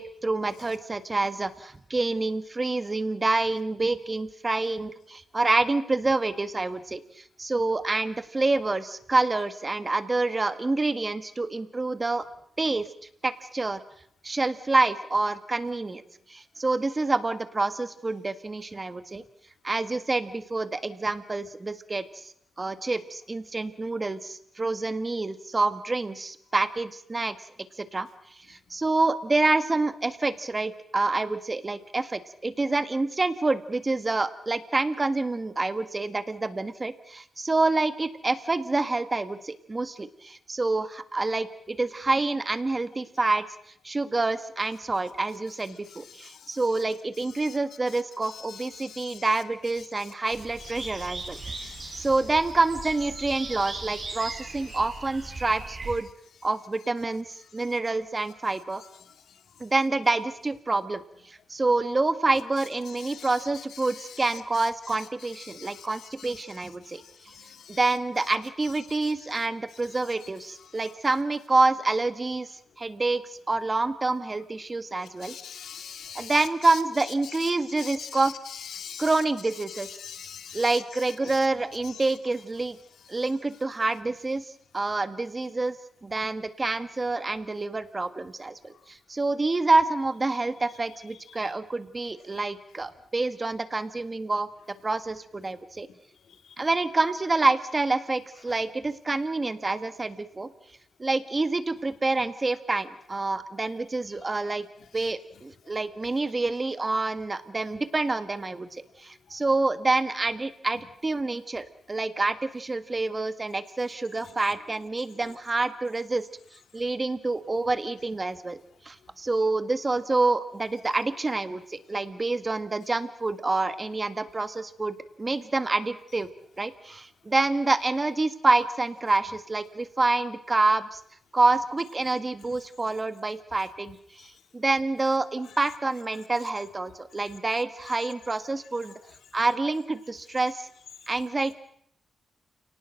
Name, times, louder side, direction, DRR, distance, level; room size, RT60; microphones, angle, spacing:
voice 1, 0.0-12.2 12.6-12.8 13.2-13.8 14.2-16.0 16.3-19.2 19.6-27.3 27.9-28.1 28.5-43.4 43.8-51.4 52.0-56.1 56.4-57.2 57.5-58.8 59.6-61.0 61.3-67.0 67.7-72.5 72.8-73.2 73.5-75.3 76.1-78.4 79.0-79.9 80.5-82.8 83.1-84.5 84.7-85.7 86.0-94.5 94.8-95.9 96.6-100.5 101.0-104.6 104.9-116.2 116.7-118.6 118.8-126.3 126.6-131.0 131.3-138.9 139.3-140.7 141.1-141.5, right 3 dB, 25° right, 11 dB, 1.6 m, -27 dB
voice 2, 48.2-49.2 50.8-50.9 51.4-52.1 63.0-63.3 63.8-64.0 65.4-65.9 66.2-66.3 66.9-67.0 67.3-67.8 75.2-76.4 77.4-77.5 77.8-78.3 78.6-79.1 79.7-80.6 81.3-81.4 81.8-81.9 92.3-92.4, left 8 dB, 80° left, 8 dB, 2.3 m, -43 dB
sound 1, 50.3-55.9, right 3 dB, 40° right, 4.3 m, -38 dB
29.0 x 18.5 x 6.5 m, 0.70 s
cardioid pair, 105°, 0 cm